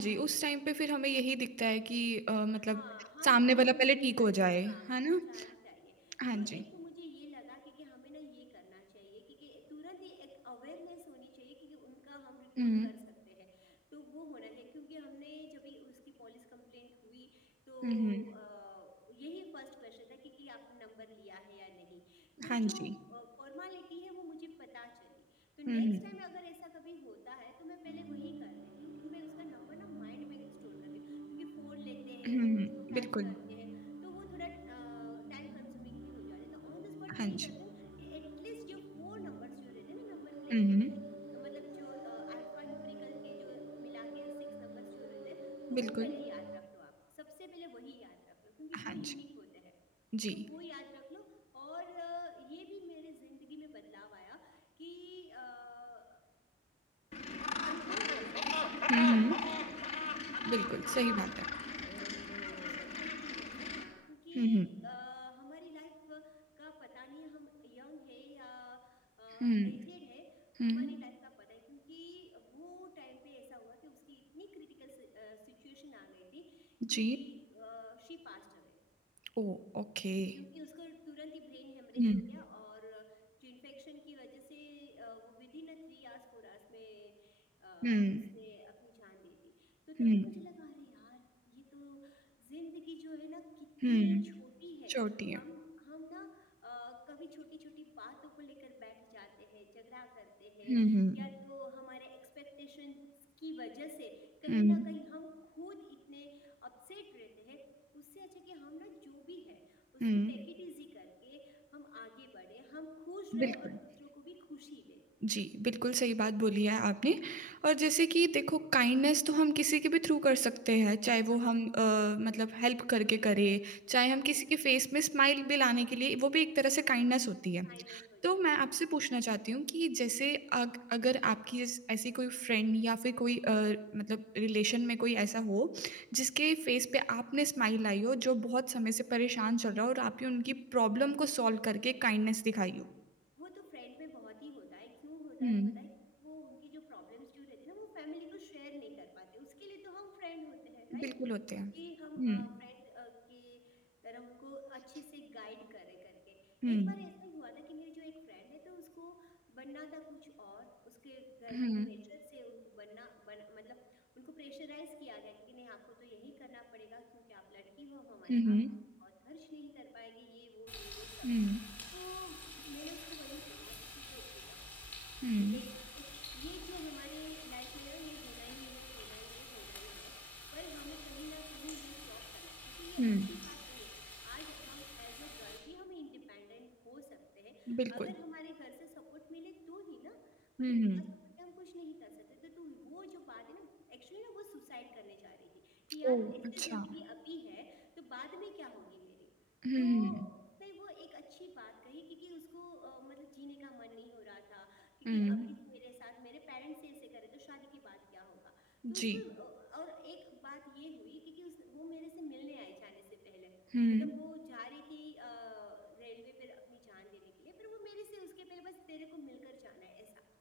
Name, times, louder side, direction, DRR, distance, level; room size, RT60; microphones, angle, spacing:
voice 1, 0.0-2.8 3.2-5.2 6.2-6.6 12.6-12.9 17.8-18.2 22.4-22.9 25.7-26.0 32.3-33.3 37.1-37.4 40.5-40.9 45.7-46.1 48.7-49.0 50.1-50.4 58.9-59.4 60.4-61.3 64.3-64.7 69.4-69.7 70.6-70.9 76.9-77.2 79.4-80.3 82.0-82.2 87.8-88.2 90.0-90.2 93.8-94.2 94.9-95.4 100.7-101.2 104.5-104.8 110.0-110.3 113.3-113.5 115.2-142.8 145.4-145.7 150.9-151.7 152.2-152.5 156.6-156.9 161.5-161.9 168.3-168.7 171.2-171.6 175.2-175.6 183.0-183.3 187.7-187.9 190.6-191.0 196.0-196.3 196.6-196.9 199.6-200.2 205.0-205.5 208.8-209.2 213.7-214.1, right 2 dB, 45° right, 15 dB, 1.0 m, -31 dB
voice 2, 2.5-4.3 4.6-13.0 13.3-32.5 32.9-40.8 41.3-46.9 47.2-49.8 50.3-51.2 51.5-56.2 57.6-58.5 59.0-59.6 60.0-60.2 60.8-61.4 61.8-78.8 80.3-88.0 88.3-103.0 103.4-107.6 107.9-115.1 121.3-121.6 124.2-124.4 127.6-128.8 136.3-136.6 143.4-145.9 146.2-151.1 151.7-168.6 169.0-171.6 171.9-174.6 175.4-175.6 175.9-191.0 191.4-199.3 199.8-213.5 213.9-220.1, left 2 dB, 60° left, 5 dB, 3.8 m, -51 dB
sound 1, 27.8-46.6, right 2 dB, 65° right, 3.2 m, -48 dB
Gull seagull, 57.1-63.8, left 4 dB, 40° left, 3.3 m, -38 dB
sound 2, 170.7-185.6, left 2 dB, 10° left, 7.6 m, -50 dB
29.5 x 23.0 x 8.5 m, 0.92 s
head